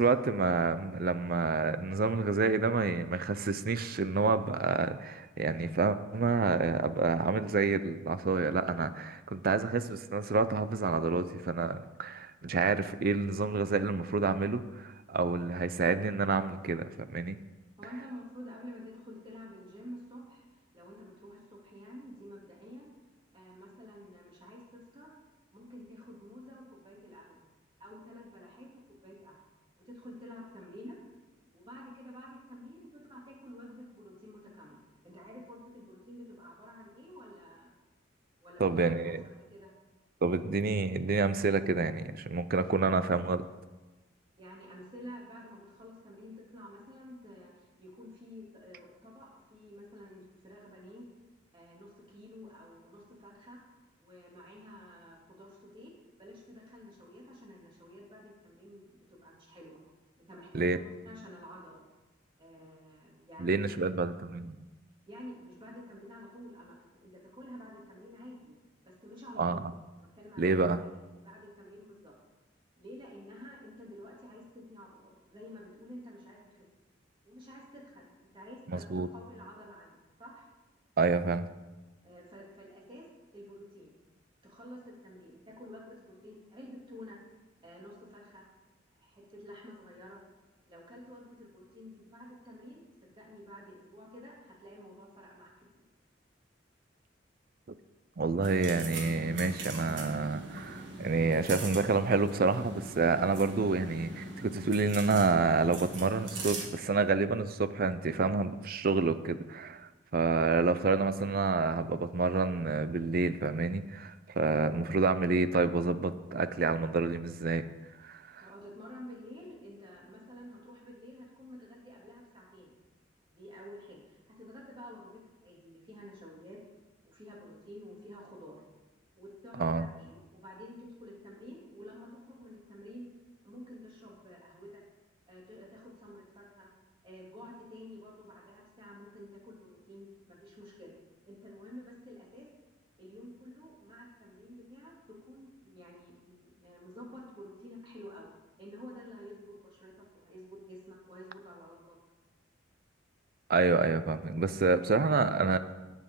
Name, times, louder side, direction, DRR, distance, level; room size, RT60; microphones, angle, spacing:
voice 1, 0.0-17.4 38.6-39.2 40.2-43.5 60.5-60.8 63.4-64.6 69.4-69.6 70.4-70.8 78.7-79.1 81.0-81.5 98.2-117.6 118.0-118.5 129.6-129.9 153.5-155.6, right 4 dB, 55° right, 13 dB, 0.5 m, -28 dB
voice 2, 17.8-20.4 20.7-22.9 23.3-25.2 25.5-27.4 27.8-29.4 29.8-31.0 31.5-37.7 38.4-39.7 44.4-51.1 51.5-53.6 54.0-55.9 56.2-59.8 60.3-61.8 62.4-63.9 65.1-68.5 68.8-69.6 70.0-72.2 72.8-76.7 77.2-80.4 82.0-83.1 83.3-83.9 84.4-87.2 87.6-88.4 89.0-90.2 90.7-95.8 118.4-122.7 123.3-126.6 127.1-128.6 129.2-133.0 133.4-134.8 135.3-136.7 137.0-140.9 141.3-142.5 143.0-148.3 148.6-152.0, equal, 25° right, -3 dB, 2.8 m, -50 dB
sound 1, 98.4-106.6, right 2 dB, 70° right, 2.0 m, -41 dB
17.0 x 7.4 x 3.8 m, 1.1 s
head